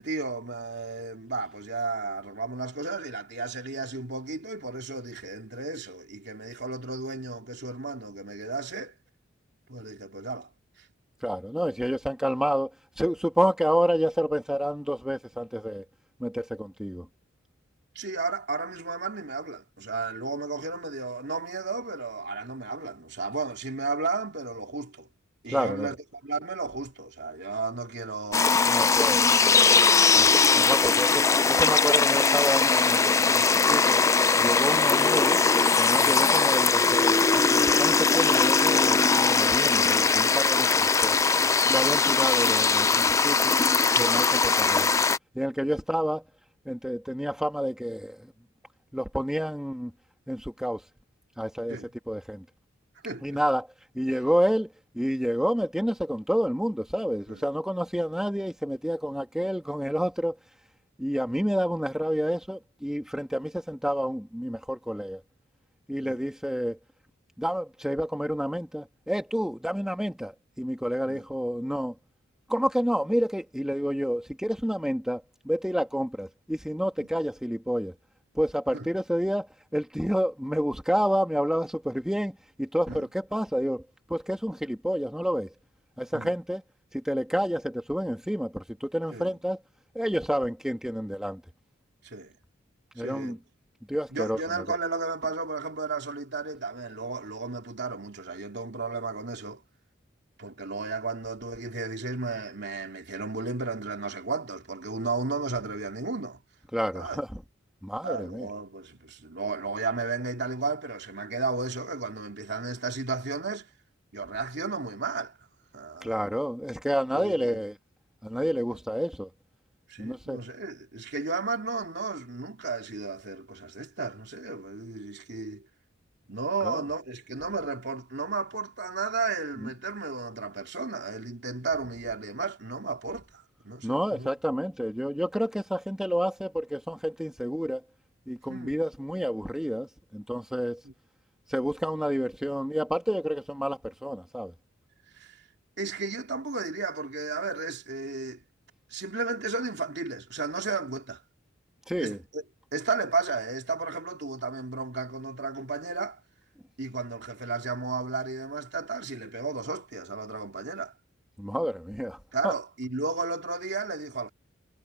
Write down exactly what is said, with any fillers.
tío, me- va, pues ya arreglamos las cosas y la tía seguía así un poquito y por eso dije, entre eso y que me dijo el otro dueño que su hermano que me quedase, pues dije, pues nada. Claro, ¿no? Y si ellos se han calmado, su- supongo que ahora ya se lo pensarán dos veces antes de meterse contigo. Sí, ahora, ahora mismo además ni me hablan. O sea, luego me cogieron medio, no miedo, pero ahora no me hablan. O sea, bueno, sí me hablan, pero lo justo. Y yo Claro, les lo- dejo hablarme lo justo. O sea, yo no quiero... no quieren. No, porque eso, eso me acuerdo cuando yo estaba en, en- en el instituto, llegó un amigo, además llegó como el, el, el tan pequeño, llegó como, como noviembre, con un par de meses después. Lo habían tirado de- del instituto por mal comportamiento. Y en el que yo estaba, ente- tenía fama de que los ponían en su cauce a esa- ese tipo de gente. Y nada, y llegó él y llegó metiéndose con todo el mundo, ¿sabes? O sea, no conocía a nadie y se metía con aquel, con el otro. Y a mí me daba una rabia eso. Y frente a mí se sentaba un- mi mejor colega y le dice, "Dame", se iba a comer una menta. "Eh, tú, dame una menta". Y mi colega le dijo, "No". "¿Cómo que no? Mira que..." Y le digo yo, "Si quieres una menta, vete y la compras. Y si no, te callas, gilipollas". Pues a partir de ese día, el tío me buscaba, me hablaba súper bien y todo. "¿Pero qué pasa?". Digo, "Pues que es un gilipollas, ¿no lo ves? A esa gente, si te le callas, se te suben encima. Pero si tú te le Sí, enfrentas, ellos saben quién tienen delante". sí, Era un sí. tío Yo, yo asqueroso, en me el acuerdo. cole lo que me pasó, por ejemplo, era solitario y también luego, luego me putaron mucho. O sea, yo tengo un problema con eso. Porque luego ya cuando tuve quince dieciséis me, me, me hicieron bullying, pero entre no sé cuántos, porque uno a uno no se atrevía a ninguno. Claro, ¿Sabes? Claro, madre mía. luego, pues, pues, luego, luego ya me venga y tal igual, pero se me ha quedado eso, que cuando me empiezan estas situaciones, yo reacciono muy mal. Ah, Claro, es que a nadie y- le, a nadie le gusta eso. Y no sí, sé, no sé. Es que yo además no, no, nunca he sido a hacer cosas de estas, no sé. Pues, es que no, claro. no, es que no me repor- no me aporta nada el meterme con otra persona, el intentar humillar y demás, no me aporta, no sé. No, exactamente. Yo, yo creo que esa gente lo hace porque son gente insegura y con Hmm. vidas muy aburridas. Entonces se buscan una diversión. Y aparte yo creo que son malas personas, ¿sabes? Es que yo tampoco diría, porque, a ver, es eh, simplemente son infantiles, o sea, no se dan cuenta. Es- Sí, esta le pasa, ¿eh? Esta, por ejemplo, tuvo también bronca con otra compañera y cuando el jefe las llamó a hablar y demás, tal, tal, sí le pegó dos hostias a la otra compañera. madre mía. Claro, y luego el otro día le dijo al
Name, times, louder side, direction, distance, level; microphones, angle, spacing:
voice 1, 0.0-8.9 9.7-10.5 17.9-25.1 25.4-28.5 29.9-30.1 36.0-36.2 43.9-44.1 51.7-51.9 53.0-53.4 57.3-57.4 66.0-66.2 71.1-71.2 77.0-77.1 78.7-78.9 82.9-83.1 86.1-86.3 89.1-89.3 92.0-92.3 93.0-93.4 94.1-99.6 100.4-106.4 106.9-107.2 108.0-113.7 114.1-115.3 115.7-116.1 117.1-117.6 119.9-125.6 126.3-134.3 138.5-138.7 140.8-140.9 145.2-145.4 145.8-148.4 148.9-151.2 152.0-152.4 152.7-156.2 156.8-160.9 162.3-164.3, right 4 dB, 60° right, 3.0 m, -33 dB
voice 2, 11.2-12.7 13.0-15.8 16.2-17.1 25.5-25.9 28.7-29.3 30.2-34.0 34.4-35.4 35.8-41.2 41.7-43.5 44.0-44.9 45.4-46.2 46.7-48.3 48.9-49.9 50.3-50.8 51.4-51.8 52.1-52.4 53.2-53.7 53.9-60.4 61.0-65.2 65.9-66.8 67.4-71.9 72.5-77.9 78.4-83.8 84.1-85.5 86.0-86.6 86.9-89.6 90.0-91.4 93.0-93.4 93.9-94.6 106.7-107.4 107.8-108.5 116.0-117.8 118.2-119.3 120.0-120.4 126.6-126.8 129.6-129.7 133.8-137.8 138.3-140.8 141.5-144.5 151.9-152.2 161.4-162.2 162.4-162.5, equal, 5° right, 1.9 m, -29 dB
sound 1, 28.3-45.2, left 4 dB, 15° left, 0.3 m, -21 dB
head